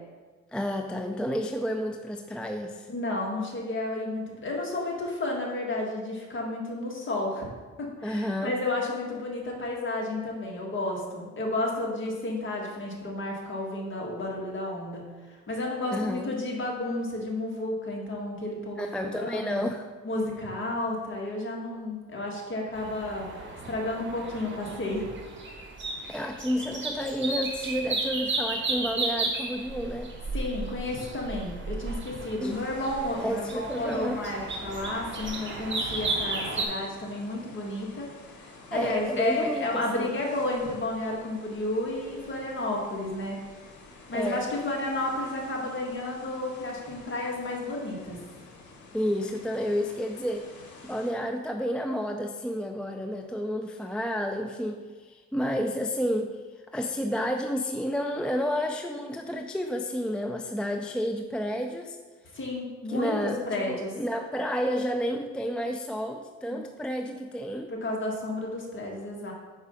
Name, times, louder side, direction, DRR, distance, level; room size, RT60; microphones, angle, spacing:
voice 1, 0.5-2.9 8.0-8.5 15.9-16.4 18.8-19.9 26.1-30.1 32.4-32.5 33.2-34.2 38.7-40.1 44.1-44.4 48.9-50.5 50.8-56.4 56.7-62.0 62.9-67.7, equal, 5° left, 4 dB, 0.3 m, -30 dB
voice 2, 2.9-7.5 7.8-19.7 20.0-25.1 30.3-38.1 38.7-43.4 44.1-48.2 62.3-63.9 66.5-66.6 67.7-69.3, left 2 dB, 40° left, -1 dB, 1.7 m, -32 dB
sound 1, 22.7-36.7, right 3 dB, 40° right, 1.3 m, -34 dB
sound 2, 32.4-51.1, left 3 dB, 70° left, 1.4 m, -50 dB
4.9 x 4.8 x 5.6 m, 1.4 s
cardioid pair, 90°, 30 cm